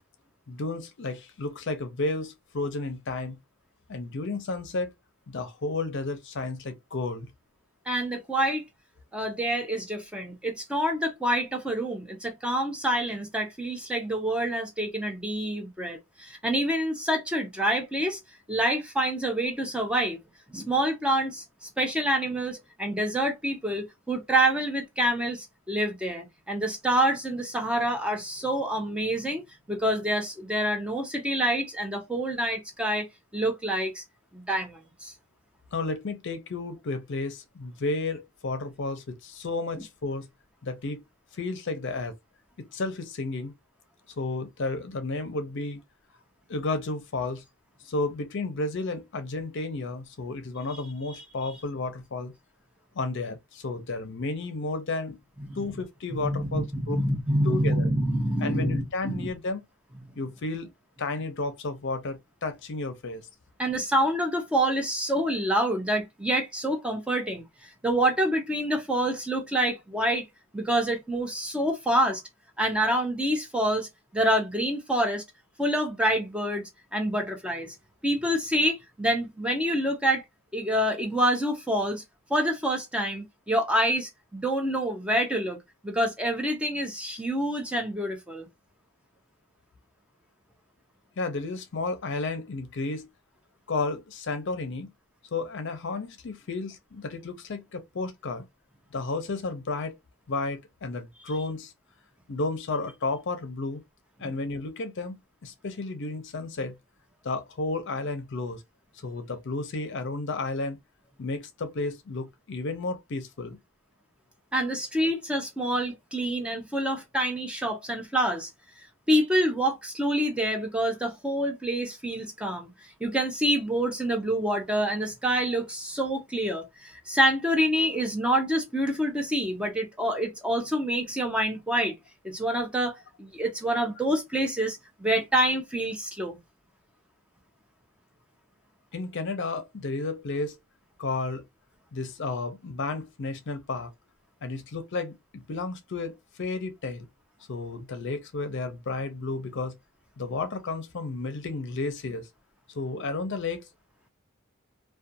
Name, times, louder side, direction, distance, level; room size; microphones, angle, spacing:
voice 1, 0.5-3.4 3.9-4.9 5.3-7.3 35.7-40.3 40.6-41.0 41.3-42.1 42.6-43.5 44.2-45.8 46.5-47.4 47.9-52.3 52.9-55.2 55.6-57.0 57.4-57.9 58.4-59.6 60.2-60.7 61.0-63.2 91.2-93.1 93.7-94.9 95.3-98.4 98.9-99.9 100.3-101.7 102.3-103.8 104.2-106.7 107.2-108.6 109.0-110.8 111.2-113.6 138.9-140.5 141.0-141.4 141.9-143.9 144.4-147.1 147.5-149.7 150.2-152.3 152.7-153.7, left 3 dB, 60° left, 0.6 m, -32 dB
voice 2, 7.9-8.6 9.1-18.2 18.5-20.2 20.5-29.4 29.7-33.1 33.3-34.0 34.3-35.1 50.7-50.8 51.1-51.5 55.4-55.6 56.1-59.3 63.6-70.3 70.5-72.2 72.6-75.2 75.6-77.7 78.0-80.2 80.5-82.0 82.3-85.6 85.8-88.5 104.2-104.3 114.5-118.5 119.1-132.0 132.2-136.4, right 1 dB, 5° right, 0.6 m, -27 dB
2.4 x 2.2 x 2.6 m
head